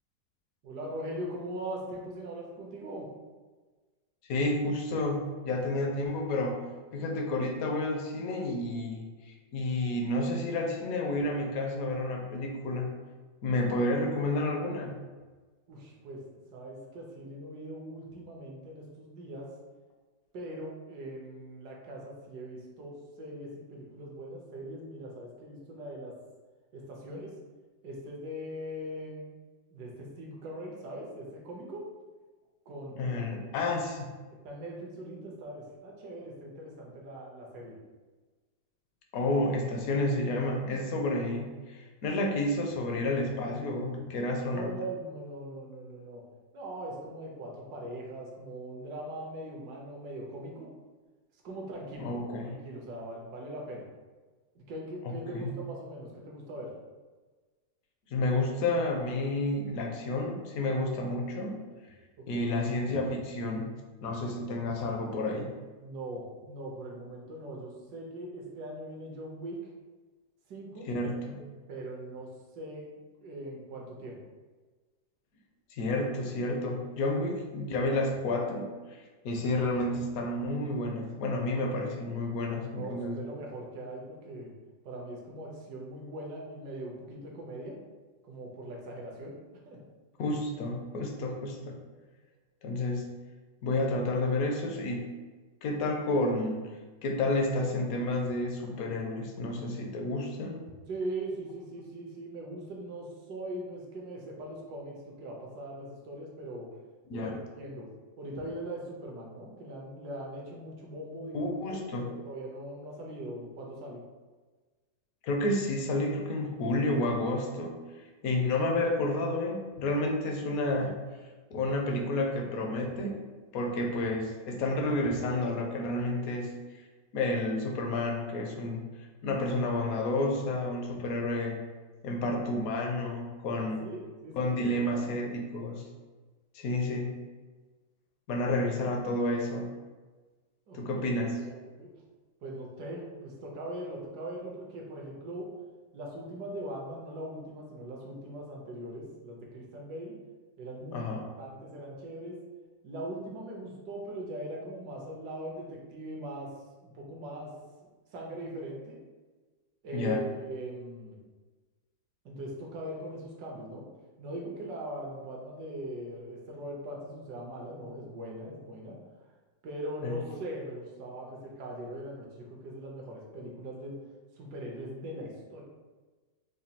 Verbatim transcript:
Hola Rogelio, ¿cómo vas? Tiempo sin hablar contigo. Sí, justo, ya tenía tiempo, pero fíjate que ahorita voy al cine y, y no sé si ir al cine o ir a mi casa a ver una película. ¿Me podrías recomendar alguna? Uy, pues sabes que a cine no he ido últimamente en estos días, pero en la casa sí he visto series y películas buenas. Series, mira, sabes que he visto la de las estaciones. Este es de, de este Steve Carell, ¿sabes? Este cómico con Tom Eh, Hanks. ah, sí. Está en Netflix ahorita, está, está chévere, está interesante la, la serie. Oh, Estaciones se llama. Es sobre... ¿No es la que hizo sobre ir al espacio, que era astronauta? No, no, no, no, no, no, no. No, es como de cuatro parejas, como un drama medio humano, medio cómico. Es como tranquilo, Ok, tranquilo, o sea, val- vale la pena. ¿Qué, qué, qué te ok. gusta más o menos? ¿Qué te gusta ver? Pues me gusta a mí la acción, sí me gusta mucho, Ok. y la ciencia ficción. No sé si tengas algo por ahí. No, no, por el momento no. Yo sé que este año viene John Wick cinco, Cierto. pero no sé en cuánto tiempo. Cierto, cierto. John Wick, ya vi las cuatro y sí, realmente están muy buenas. Bueno, a mí me parecen muy buenas. No, son de Entonces, lo mejor que hay porque para mí es como acción muy buena y medio un poquito de comedia, como por la exageración. justo, justo, justo. Entonces, voy a tratar de ver esos. ¿Y qué tal con, qué tal estás en temas de superhéroes? No sé si te gustan. Sí, sí, sí, sí, sí, sí, me gustan. No soy, no es que me sepa los cómics, lo que va a pasar, las historias, pero, pero lo Ya, entiendo. Ahorita viene la de Superman, ¿no? Que le han, le han hecho mucho bombo y justo. pero todavía no, no ha salido. ¿Cuándo sale? Creo que sí, salió creo que en julio o agosto. Y no me había acordado, ¿eh? Realmente es una, una película que promete, porque pues están regresando a lo que realmente es el Superman, que es un, una persona bondadosa, un superhéroe en parte humano, ¿Ah, con, sí? ¿Sí se con regresa? dilemas éticos. Sí, sí, van a regresar a todo eso. ¿Tú qué Ok, opinas? ok. Pues no sé, pues toca verla, toca verla porque, por ejemplo, las últimas de Batman, no la última, sino las últimas anteriores, las de Christian Bale, eran muy Ajá, impactantes, eran chéveres. La última me gustó, pero ya era como más al lado del detective, más, un poco más sangre diferente. Eh, ya. em, entonces toca ver con esos cambios, ¿no? No digo que la Batman de este Robert Pattinson sea mala, no, es buena, es buena. Pero no Sí. sé, me gustaba, pues El Caballero de la Noche, yo creo que es de las mejores películas de superhéroes de la historia.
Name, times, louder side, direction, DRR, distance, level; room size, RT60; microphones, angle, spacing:
voice 1, 0.6-3.1 15.7-16.2 16.5-19.5 20.3-26.2 26.7-27.4 27.8-29.3 29.7-31.9 32.7-33.5 34.3-37.8 44.5-46.2 46.5-50.7 51.3-52.1 52.4-53.9 54.7-56.7 62.2-62.7 65.8-69.7 70.5-70.9 71.7-72.9 73.2-74.2 82.7-84.5 84.8-87.8 88.2-89.4 89.7-89.8 100.9-106.7 107.2-107.9 108.2-111.5 111.9-114.0 133.6-135.0 140.7-141.9 142.4-145.6 145.9-150.2 150.6-151.1 151.4-152.4 152.8-157.6 158.1-159.0 159.8-161.2 162.2-163.9 164.2-169.3 169.6-174.0 174.3-175.6, right 1 dB, 70° right, -1 dB, 1.3 m, -41 dB
voice 2, 4.3-6.6 6.9-9.1 9.5-12.9 13.4-14.9 33.0-34.1 39.1-44.7 52.0-52.6 55.0-55.6 58.1-61.6 62.3-63.7 64.0-65.5 70.9-71.5 75.7-83.2 90.2-91.8 92.6-93.1 93.6-95.1 95.6-96.7 97.0-100.6 107.1-107.3 111.3-112.1 115.2-117.8 118.2-120.9 121.5-126.6 127.1-128.9 129.2-131.6 132.0-133.8 134.4-135.8 136.5-137.2 138.3-139.7 140.7-141.4 150.9-151.3 159.9-160.2 170.0-170.2, left 2 dB, 70° left, 1 dB, 0.9 m, -30 dB
5.1 x 2.3 x 2.8 m, 1.3 s
omnidirectional pair, 2.0 m